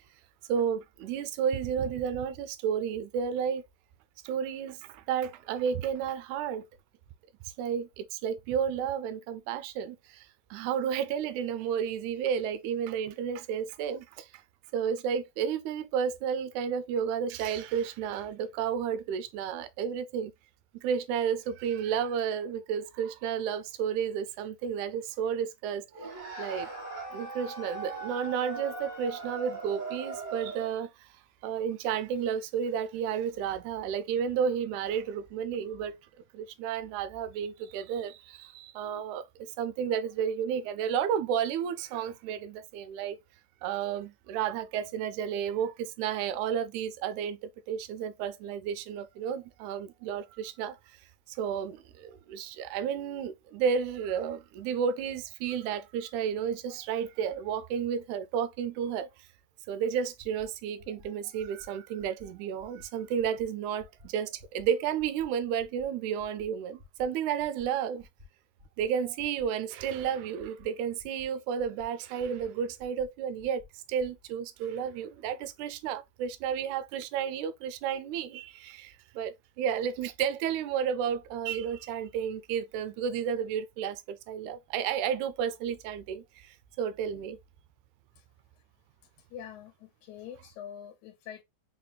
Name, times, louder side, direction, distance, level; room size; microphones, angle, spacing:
voice 1, 0.5-3.6 4.2-6.7 7.4-14.4 14.7-20.3 20.7-26.1 26.4-26.7 27.1-36.0 36.3-43.2 43.6-51.0 51.3-59.3 59.7-68.1 68.8-87.4, right 8 dB, 85° right, 1.9 m, -32 dB
sound 1, 25.9-30.8, right 3 dB, 60° right, 2.7 m, -39 dB
sound 2, 60.2-60.5 60.8-61.1 61.4-61.7 62.0-62.3 62.6-62.9 63.2-63.4 63.8-64.1 64.4-64.6 65.0-65.3 65.6-65.9 66.2-66.5 66.8-67.1 67.4-67.7 68.0-68.3 68.6-68.9 69.2-69.5 69.8-70.1 70.4-70.6 71.0-71.3 71.6-71.9 72.2-72.5 72.8-73.1 73.4-73.7 74.0-74.1, left 3 dB, 30° right, 0.8 m, -55 dB
voice 2, 89.3-91.4, left 9 dB, 80° left, 1.9 m, -45 dB
4.4 x 4.0 x 2.2 m
omnidirectional pair, 3.4 m